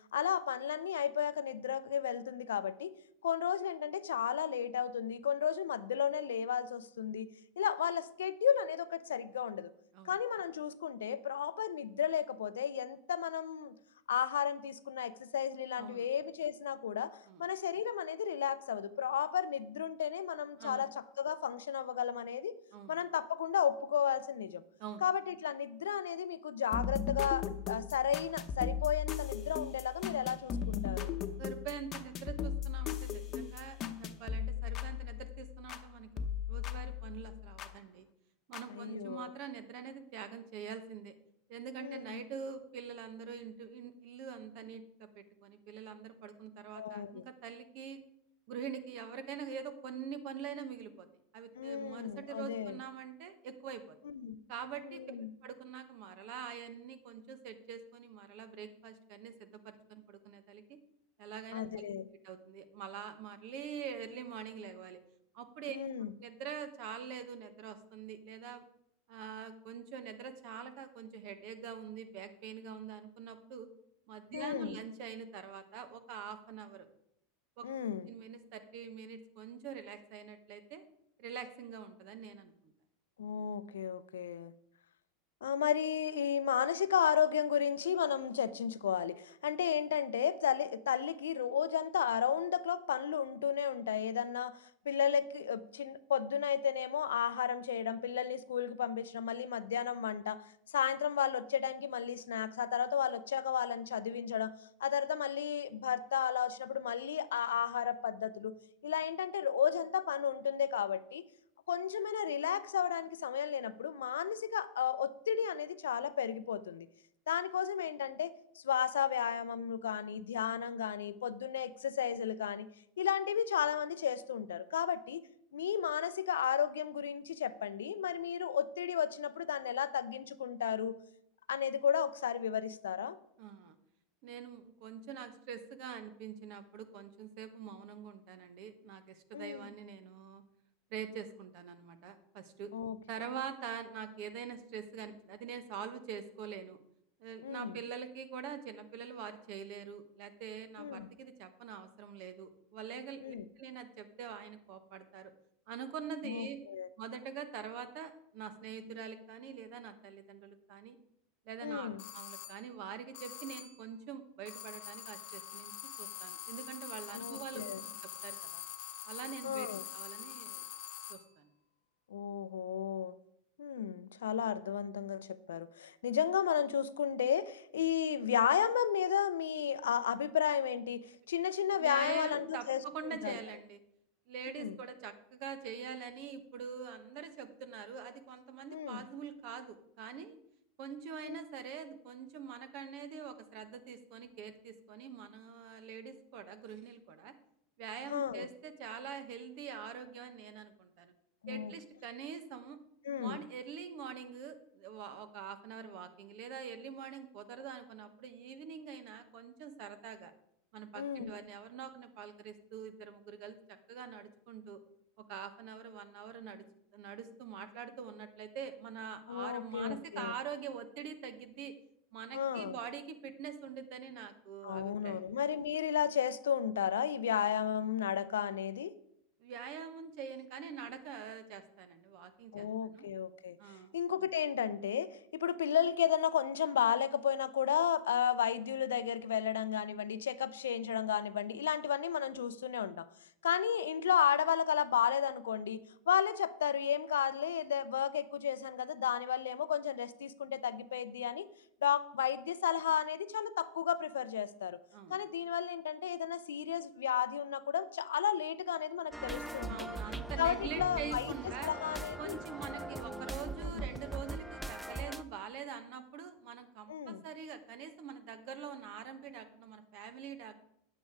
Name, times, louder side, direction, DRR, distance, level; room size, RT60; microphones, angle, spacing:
voice 1, 0.1-2.9 3.2-7.3 7.6-9.7 10.0-13.7 14.1-22.5 22.9-24.6 25.0-31.1 38.7-39.3 41.8-42.2 46.8-47.2 51.6-52.8 54.0-54.4 54.8-55.3 61.5-62.1 65.7-66.1 74.3-74.8 77.6-78.1 83.2-84.5 85.4-100.4 100.7-104.5 104.8-108.5 108.8-111.2 111.7-116.9 117.3-122.7 123.0-125.2 125.5-130.9 131.5-133.2 139.3-139.7 142.7-143.0 147.4-147.7 150.8-151.1 153.2-153.4 156.2-156.9 161.6-162.0 167.1-167.8 169.4-169.8 172.1-173.1 173.6-181.0 181.3-182.8 183.2-183.3 184.6-184.7 188.7-189.0 191.2-191.4 198.1-198.5 201.4-201.7 203.0-203.4 210.9-211.3 219.3-220.3 222.3-222.8 224.6-228.9 232.5-233.6 233.9-243.1 243.4-251.5 251.8-254.8 255.1-260.0 260.4-261.3 261.6-262.4 263.6-263.8 266.9-267.2, left 9 dB, 85° left, 16 dB, 0.5 m, -33 dB
voice 2, 20.6-20.9 22.7-23.0 24.8-25.0 31.4-38.1 38.5-41.1 41.5-48.0 48.5-51.1 51.3-54.0 54.5-55.2 55.4-60.8 61.2-61.8 62.2-65.0 65.3-65.8 66.2-68.6 69.1-73.7 74.1-76.9 77.6-77.7 78.1-80.8 81.2-82.5 133.4-133.7 134.2-140.4 140.9-142.7 143.1-146.8 147.2-155.3 155.7-156.6 157.0-161.0 161.4-165.7 166.0-167.9 168.2-168.6 169.1-169.7 169.9-170.6 171.1-171.5 181.8-183.8 184.3-190.4 190.8-197.3 197.8-201.1 201.5-202.8 203.2-210.3 210.7-213.6 213.9-214.8 215.2-216.6 216.9-221.7 222.1-225.2 229.4-233.0 233.6-234.0 254.9-255.2 259.7-261.7 262.2-270.6, right 7 dB, 60° right, 10 dB, 1.3 m, -45 dB
sound 1, 26.7-35.9 36.2-37.7 38.5-38.6, left 8 dB, 40° left, 0.9 m, -38 dB
sound 2, 162.0-162.7 163.1-163.9 164.5-171.3, left 13 dB, 65° left, 1.1 m, -45 dB
sound 3, 259.1-265.2, right 2 dB, 5° right, 0.5 m, -41 dB
9.8 x 8.1 x 4.8 m, 0.72 s
hypercardioid pair, 95°, 0 cm